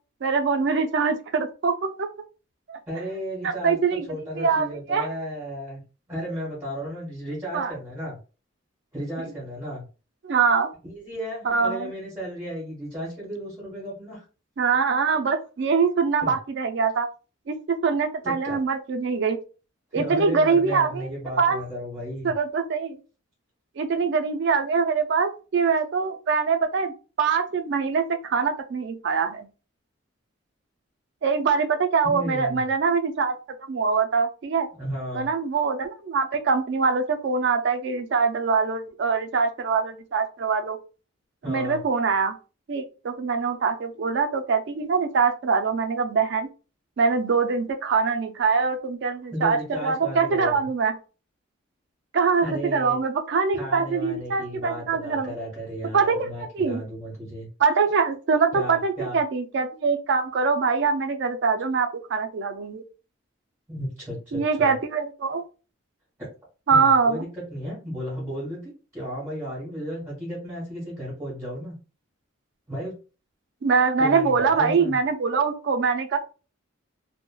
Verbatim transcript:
मेरे फोन में रिचार्ज कर दो। अरे रिचार्ज तो इतनी छोटा सा गरीबी आ चीज गई होता है। है। अरे मैं बता रहा हूँ ना, रिचार्ज हाँ। करना है ना, रिचार्ज करना है ना, हाँ। इजी है। अगले हाँ। महीने सैलरी आएगी, रिचार्ज कर दे दो सौ रुपए का अपना। हाँ हाँ, बस यही सुनना बाकी रह गया था। इससे सुनने से तो पहले मैं क्या, मर क्यों नहीं गई। इतनी अरे मर गरीबी आ गई मरने की मेरे बात पास। ना करो भाई। सुनो तो सही। इतनी गरीबी आ गई मेरे पास कि मैं तो मैंने पता है पांच महीने से खाना तक नहीं खाया है। एक बार पता है क्या हुआ, मेरा हम्म। मेरा ना अभी रिचार्ज खत्म हुआ हुआ था, ठीक है। तो हाँ। ना वो होता है ना वहाँ पे कंपनी वालों से फोन आता है कि रिचार्ज डलवा लो, रिचार्ज करवा लो, रिचार्ज करवा लो। तो मेरे पे हाँ। फोन आया। ठीक, तो फिर मैंने उठा के बोला, तो कहती कि ना रिचार्ज करा लो। मैंने कहा बहन, मैंने दो दिन से खाना नहीं खाया और तुम कह रहे हो तो रिचार्ज करवा रिचार्ज दो, कहाँ से कैसे करवा करेगा। लूं मैं। कहाँ अरे से करवाऊं मैं, वो खाने के खाने पैसे दिए, वाने रिचार्ज की के पैसे बात कहाँ से ना कराऊं। करा कर तो पता है यार, क्या मैं कहती, खिला दूंगा तुझे। पता है क्या, सुनो तो, क्या पता है क्या क्या। कहती कहती है, एक काम करो भाई, आप मेरे घर पे आ जाओ, मैं आपको खाना खिला दूंगी। अच्छा अच्छा ये अच्छा। कहती मेरे को। हम्म, कोई हाँ। दिक्कत नहीं है, बोला बोल देती क्या भाई आ रही हूँ, हकीकत में ऐसे किसी घर पहुंच जाओ ना भाई, मैं मैंने टिका नहीं बोला पाता भाई, इंसान। मैंने बोला उसको, मैंने कहा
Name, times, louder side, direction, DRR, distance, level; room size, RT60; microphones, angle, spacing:
voice 1, 0.2-2.1 2.7-2.8 3.4-4.1 4.4-5.1 7.5-7.7 10.2-10.7 11.4-11.9 14.6-17.1 17.5-19.4 19.9-21.1 21.4-21.6 22.2-23.0 23.8-26.9 27.2-29.5 31.2-33.4 33.7-34.7 35.1-40.8 41.5-42.4 42.7-46.5 47.0-50.9 52.1-55.3 55.9-56.3 56.5-56.8 57.6-62.8 64.3-65.4 66.7-67.2 73.6-76.2, right 5 dB, 55° right, 7 dB, 0.4 m, -23 dB
voice 2, 2.9-3.8 4.1-5.8 6.1-8.2 8.9-9.9 10.8-14.2 16.2-16.3 18.2-18.6 19.9-22.3 32.0-32.7 34.7-35.3 41.4-41.8 49.3-50.7 52.4-53.0 53.5-57.5 58.5-59.2 63.7-64.7 66.2-66.3 66.7-71.7 72.7-72.9 74.0-75.0, equal, 15° right, -8 dB, 1.1 m, -34 dB
3.0 x 2.1 x 2.2 m, 0.34 s
head